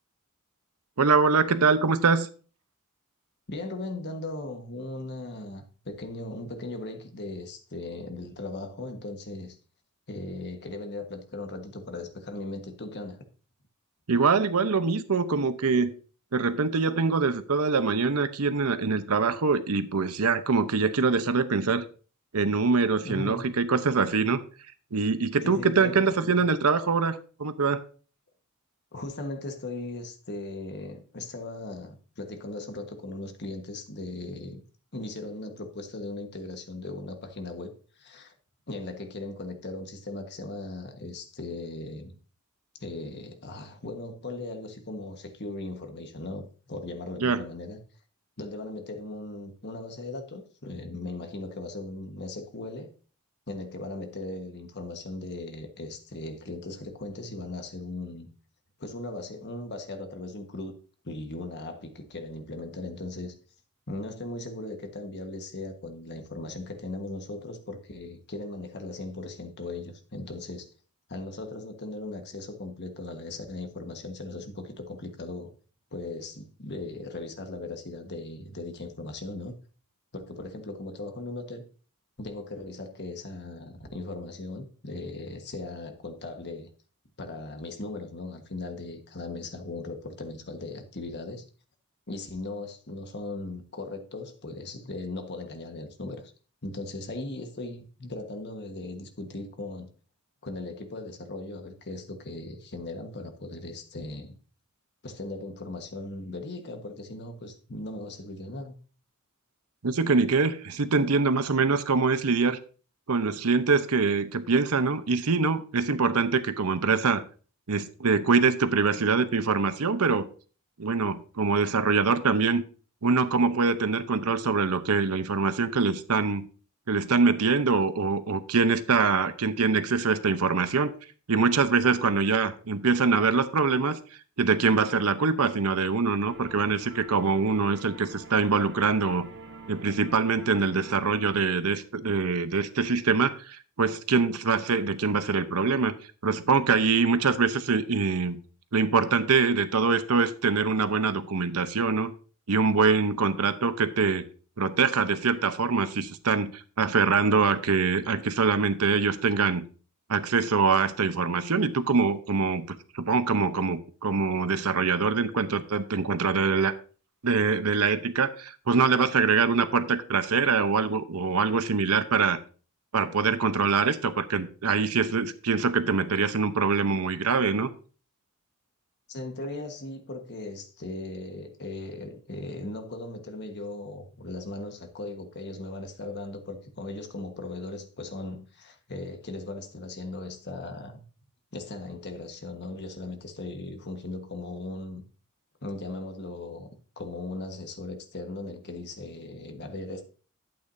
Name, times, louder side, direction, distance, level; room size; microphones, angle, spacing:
voice 1, 1.0-2.3 14.1-15.9 16.3-21.8 22.3-24.4 24.9-27.8 47.2-47.4 109.8-112.6 113.1-117.2 117.7-120.3 120.8-122.6 123.0-126.5 126.9-130.9 131.3-134.0 134.4-139.3 139.7-145.9 146.2-148.4 148.7-152.1 152.5-154.3 154.6-159.6 160.1-166.7 167.2-172.4 172.9-177.7, right 4 dB, 85° right, 0.8 m, -24 dB
voice 2, 3.5-9.6 10.1-13.2 23.0-23.5 25.4-26.3 28.9-34.6 34.9-38.3 38.7-42.1 42.8-47.8 48.4-52.9 53.5-58.3 58.8-60.8 61.0-63.3 63.9-70.7 71.1-75.5 75.9-79.5 80.1-81.6 82.2-86.7 87.2-91.4 92.1-96.3 96.6-99.9 100.4-104.3 105.0-108.7 179.1-191.0 191.5-195.0 195.6-196.7 197.0-200.0, left 2 dB, 50° left, 1.5 m, -38 dB
sound 1, 136.2-141.5, right 3 dB, 55° right, 1.2 m, -45 dB
11.5 x 8.7 x 2.7 m
head